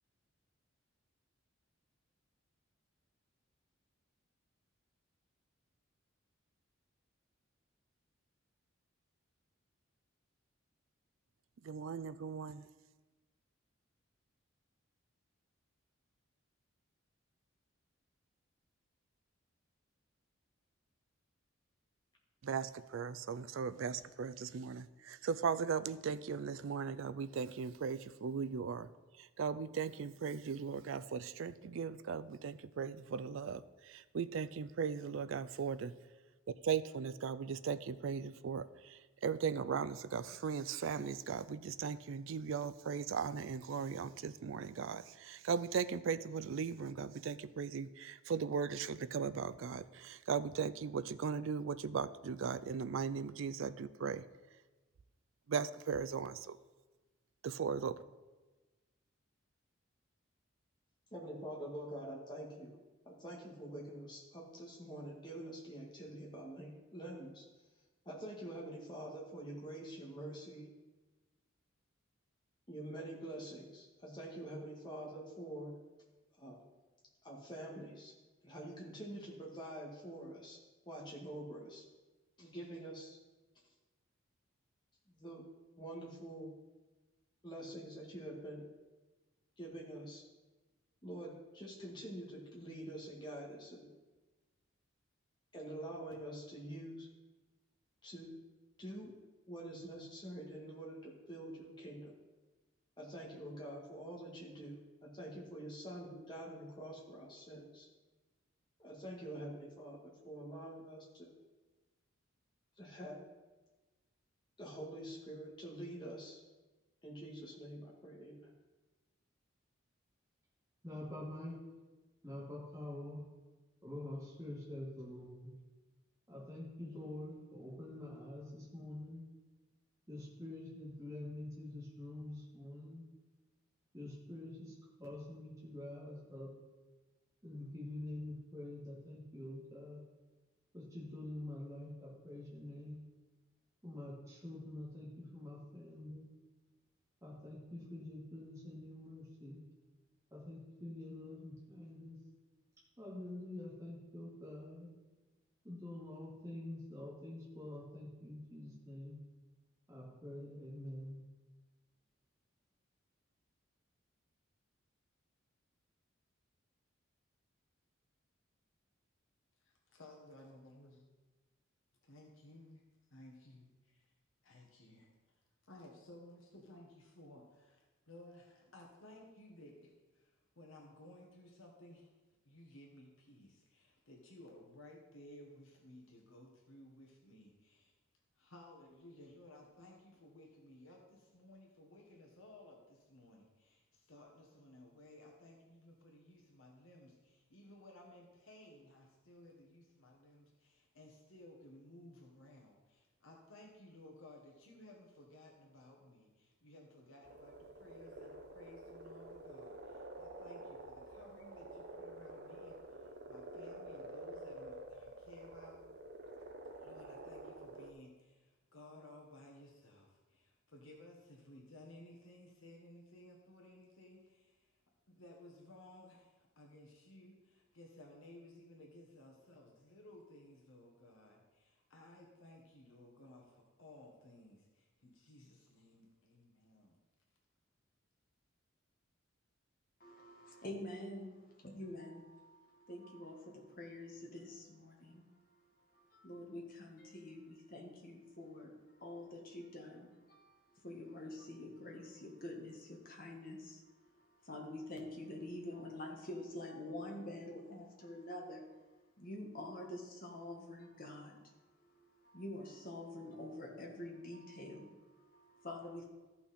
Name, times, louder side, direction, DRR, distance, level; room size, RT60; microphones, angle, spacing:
voice 1, 11.6-12.7 22.4-28.9 29.2-35.9 36.6-54.3 55.5-56.6 57.4-58.0, right 6 dB, 70° right, 15 dB, 0.4 m, -38 dB
voice 2, 61.1-62.7 63.1-67.4 68.1-70.7 72.7-75.7 76.4-76.6 77.2-78.1 78.4-80.6 80.9-81.8 82.4-83.2 85.1-85.4 85.8-86.5 87.4-88.7 89.6-90.2 91.0-93.9 95.5-97.1 98.0-98.3 98.8-99.1 99.5-102.1 103.0-107.9 108.8-110.0 110.2-111.3 112.8-113.2 114.6-116.4 117.0-118.5, right 1 dB, 20° left, -3 dB, 2.0 m, -46 dB
voice 3, 120.8-121.5 122.2-123.2 123.8-125.5 126.3-129.2 130.1-133.0 133.9-136.5 137.4-140.0 140.7-143.0 143.8-146.3 147.2-149.6 150.3-152.2 153.0-154.9 155.6-159.2 159.9-161.2, left 1 dB, 15° right, -6 dB, 2.2 m, -47 dB
voice 4, 169.6-171.0 172.0-172.8 173.1-174.1 174.4-175.1 175.6-182.1 182.4-187.9 188.4-215.8 216.7-224.8 225.1-237.0, left 1 dB, 75° left, 0 dB, 1.4 m, -58 dB
sound 1, 207.2-217.9, right 2 dB, 50° right, 0.8 m, -49 dB
voice 5, 240.0-258.8 259.2-266.0, left 1 dB, 45° left, 0 dB, 1.7 m, -48 dB
14.0 x 5.8 x 4.2 m, 1.2 s
head